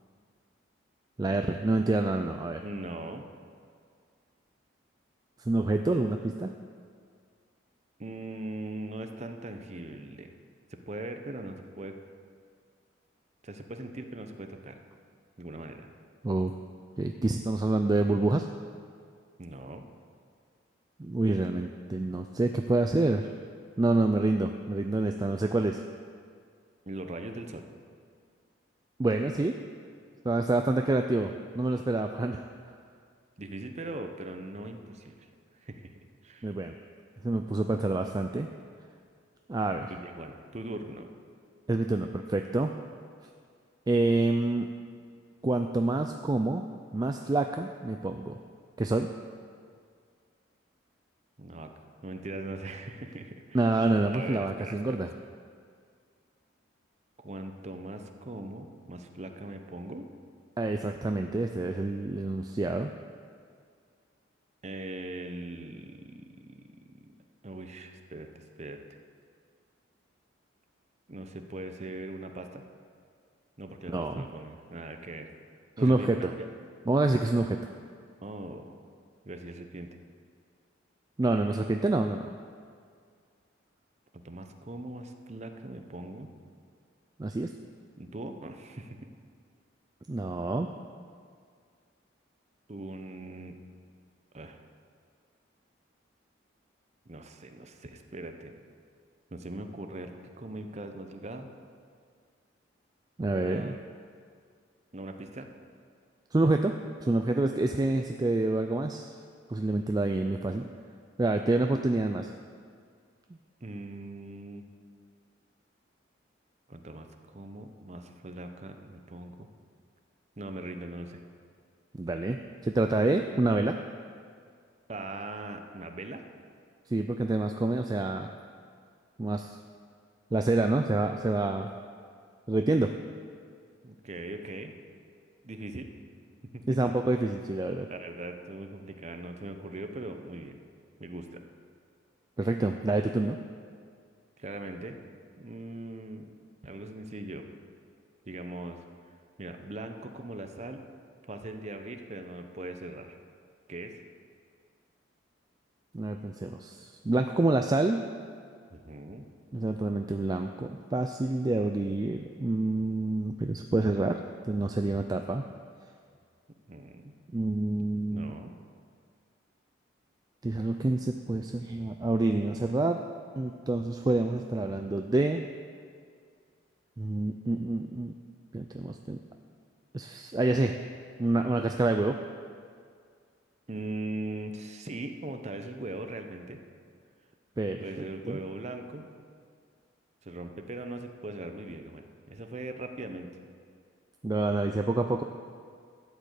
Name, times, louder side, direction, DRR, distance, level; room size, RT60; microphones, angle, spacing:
voice 1, 1.2-2.6 5.5-6.5 16.2-16.5 17.0-18.5 21.0-23.3 23.8-25.8 29.0-29.6 30.2-32.4 36.4-36.7 37.2-38.5 39.5-39.9 41.7-42.7 43.9-44.7 45.4-46.6 46.9-48.4 48.8-49.1 53.5-55.1 60.6-62.9 73.9-74.2 75.8-76.3 76.9-77.6 81.2-82.3 87.2-87.5 90.1-90.7 103.2-103.7 106.3-109.2 109.5-110.7 111.2-112.3 121.9-122.4 122.6-123.8 126.9-128.3 129.2-129.6 130.3-131.7 132.5-132.9 136.7-137.9 142.4-143.4 155.9-158.1 159.5-165.5 167.3-168.3 170.4-173.0 173.4-175.4 177.0-178.1 178.5-179.2 179.9-180.8 181.2-182.2 187.6-187.8 188.3-188.4 194.2-195.2, right 2 dB, 20° right, 5 dB, 0.3 m, -27 dB
voice 2, 2.6-3.3 8.0-10.3 10.7-12.0 13.4-14.8 15.4-15.9 19.4-19.8 26.9-27.7 33.4-35.3 35.5-36.5 39.9-41.1 51.4-51.7 52.0-53.6 54.1-55.0 57.2-60.1 64.6-66.7 67.4-68.8 71.1-72.6 73.6-75.3 75.8-76.5 78.2-78.8 79.2-80.0 84.1-86.3 88.0-89.0 92.7-93.6 94.3-94.6 97.1-98.6 99.3-100.1 100.4-101.5 103.2-103.8 104.9-105.5 113.6-114.7 116.7-119.5 120.4-121.2 124.9-126.2 133.8-134.7 135.4-135.9 136.5-136.9 137.9-140.6 141.0-141.4 144.4-145.0 145.4-146.3 146.6-147.5 148.3-148.8 149.4-150.8 151.3-153.2 153.7-154.0 158.7-159.2 166.7-167.1 167.8-168.5 183.7-186.6 187.8-189.1 190.2-193.3, right 2 dB, 35° right, 6 dB, 0.7 m, -40 dB
12.5 x 5.3 x 8.1 m, 2.1 s
head